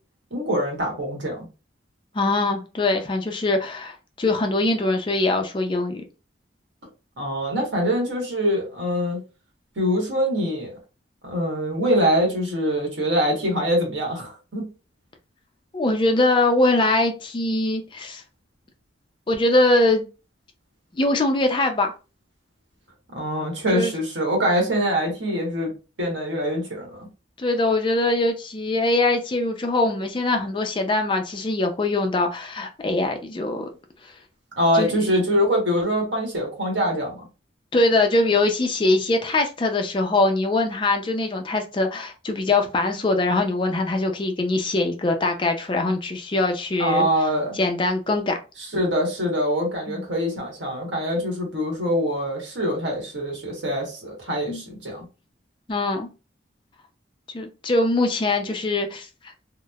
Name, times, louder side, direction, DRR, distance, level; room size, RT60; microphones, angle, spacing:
voice 1, 0.3-1.5 7.2-9.2 9.8-10.7 11.2-14.7 23.1-25.7 26.0-27.1 34.6-37.3 46.8-47.6 48.6-55.0, equal, 85° right, 0 dB, 1.1 m, -24 dB
voice 2, 2.1-6.0 15.7-18.2 19.3-20.0 21.0-21.9 23.7-23.9 27.4-33.7 34.7-35.0 37.7-47.1 47.5-48.4 49.9-50.0 54.5-54.6 55.7-56.1 57.3-59.1, left 2 dB, 25° left, 5 dB, 0.4 m, -22 dB
2.8 x 2.0 x 2.2 m, 0.31 s
head